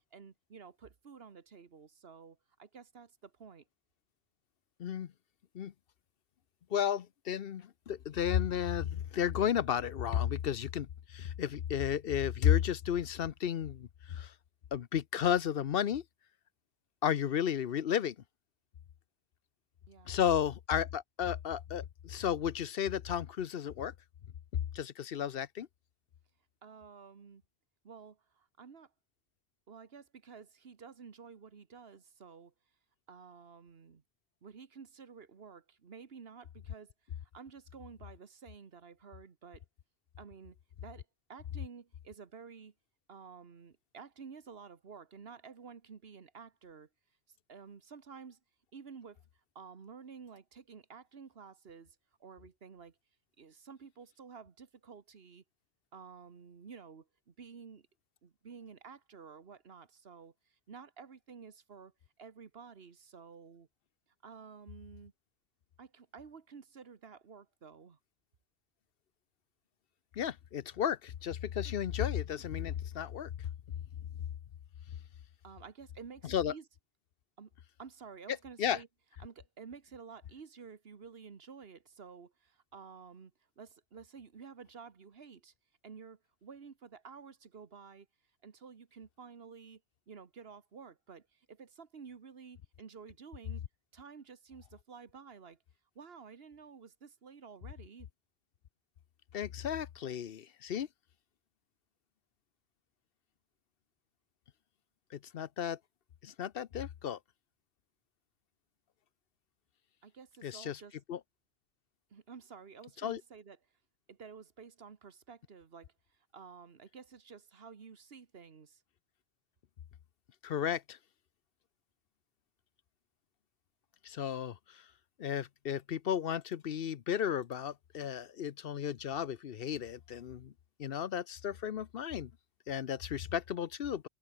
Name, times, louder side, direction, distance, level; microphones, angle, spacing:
voice 1, 0.1-3.6 19.9-20.3 26.6-27.4 27.8-28.9 29.7-32.5 33.1-34.0 34.4-39.6 40.2-42.7 43.1-46.9 47.5-48.4 48.7-49.2 49.5-52.9 53.4-55.4 55.9-57.9 58.2-61.9 62.2-63.7 64.2-65.1 65.8-68.0 75.4-76.7 77.4-77.5 77.8-78.9 79.2-85.5 85.8-88.1 88.4-89.8 90.1-93.6 93.9-95.6 95.9-98.1 110.0-111.0 112.1-113.6 114.1-118.8, right 6 dB, 70° right, 1.5 m, -52 dB
voice 2, 6.7-14.3 14.7-16.0 17.0-18.1 20.1-23.9 24.7-25.7 70.1-73.3 76.3-76.5 78.6-78.8 99.3-100.9 105.1-105.8 106.2-107.2 110.4-110.8 111.1-111.2 113.0-113.2 120.4-121.0 124.0-124.8 125.2-130.5 130.8-132.3 132.7-134.1, left 9 dB, 65° left, 0.9 m, -33 dB
omnidirectional pair, 1.1 m